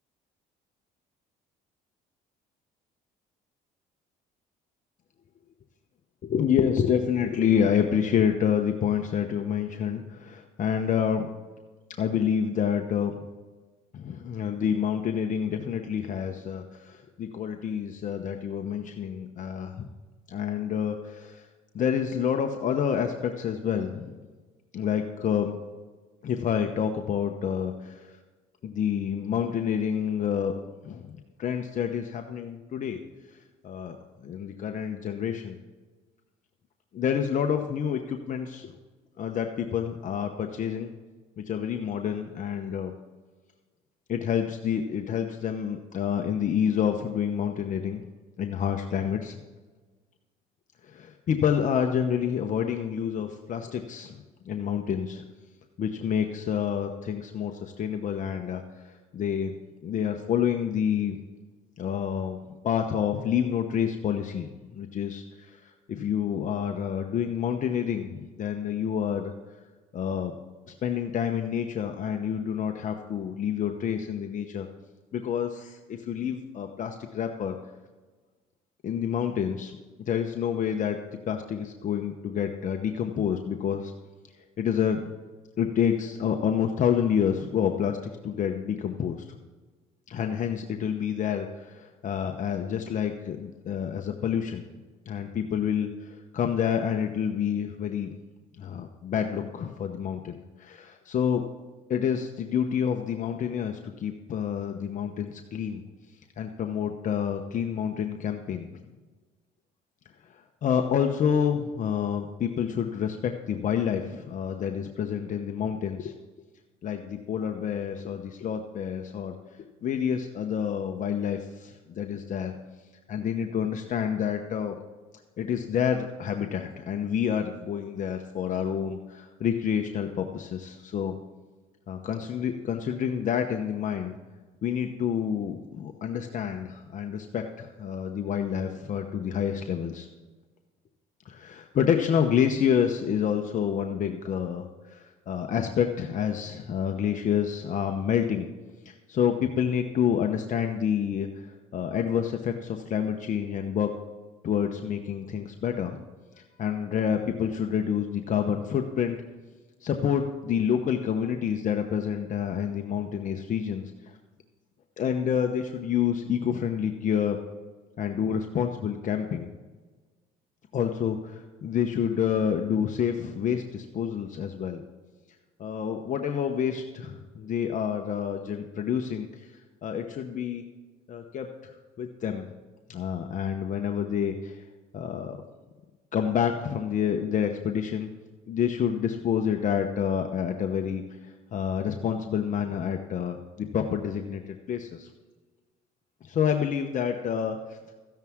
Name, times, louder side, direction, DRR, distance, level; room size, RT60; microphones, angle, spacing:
voice 1, 6.2-11.3 12.0-13.2 13.9-19.8 20.3-21.5 21.7-24.2 24.7-25.5 26.2-28.2 28.6-30.5 30.8-33.0 33.6-34.0 34.2-35.6 36.9-38.7 39.2-40.9 41.4-42.9 44.1-48.1 48.4-49.4 50.8-54.2 54.4-55.2 55.8-59.5 59.8-61.2 61.8-62.4 62.6-69.3 69.9-70.3 70.8-74.7 75.1-77.6 78.8-79.7 80.1-81.0 81.3-83.9 84.6-85.0 85.6-89.3 90.1-94.8 95.1-98.1 98.6-101.4 101.9-105.8 106.4-108.8 110.3-116.1 116.8-119.3 119.8-122.5 123.1-124.7 125.4-131.2 131.9-134.2 134.6-140.1 141.2-148.5 148.8-153.9 154.4-156.0 156.4-159.2 159.8-164.2 165.0-167.4 168.0-169.5 170.7-174.8 175.6-179.5 179.8-180.6 181.1-182.4 182.9-184.6 184.9-185.4 186.1-188.1 188.5-191.0 191.5-194.4 194.7-195.1 196.2-197.8, left 8 dB, 50° left, 4 dB, 1.0 m, -28 dB
14.5 x 10.5 x 3.7 m, 1.3 s
cardioid pair, 110°, 17 cm